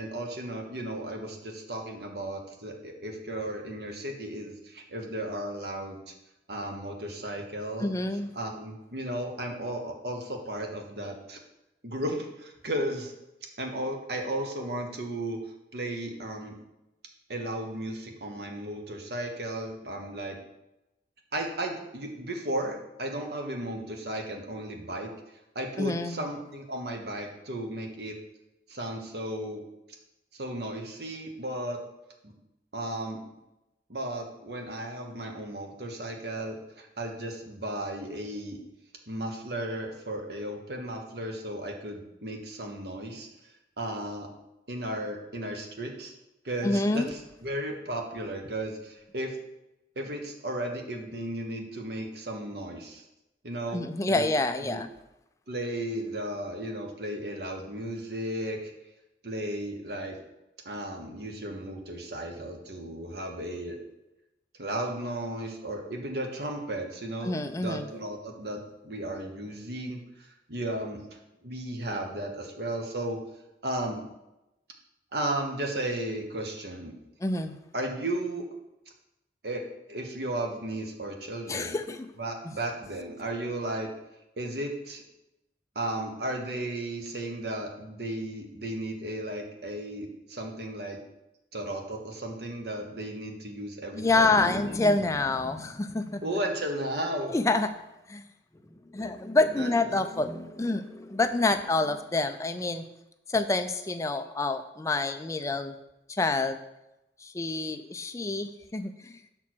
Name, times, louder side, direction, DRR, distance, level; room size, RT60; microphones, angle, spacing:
voice 1, 0.0-6.0 6.5-7.9 8.3-11.4 11.8-13.1 13.6-15.4 15.7-16.6 17.3-20.4 21.3-25.1 25.5-28.1 28.7-29.6 30.3-31.8 32.2-32.3 32.7-33.2 33.9-38.6 39.1-43.3 43.8-44.3 44.7-46.1 46.4-49.4 50.0-53.0 53.4-53.8 54.1-54.2 54.6-54.8 55.5-58.7 59.2-60.2 60.6-63.8 64.6-67.3 67.6-73.2 73.6-74.0 75.1-77.0 77.7-78.4 79.4-79.6 79.9-81.8 82.2-83.9 84.4-85.0 85.7-91.0 91.5-94.6 96.2-97.3 99.6-100.0, right 1 dB, 65° right, 3 dB, 1.1 m, -34 dB
voice 2, 7.8-8.3 25.8-26.2 46.6-47.1 53.7-54.9 67.2-67.9 77.2-77.6 81.5-82.1 93.9-96.2 97.3-97.7 98.1-98.2 98.9-102.8 103.3-105.8 106.1-106.6 107.2-109.2, left 2 dB, 15° left, 8 dB, 0.4 m, -27 dB
5.8 x 4.5 x 6.0 m, 0.93 s
head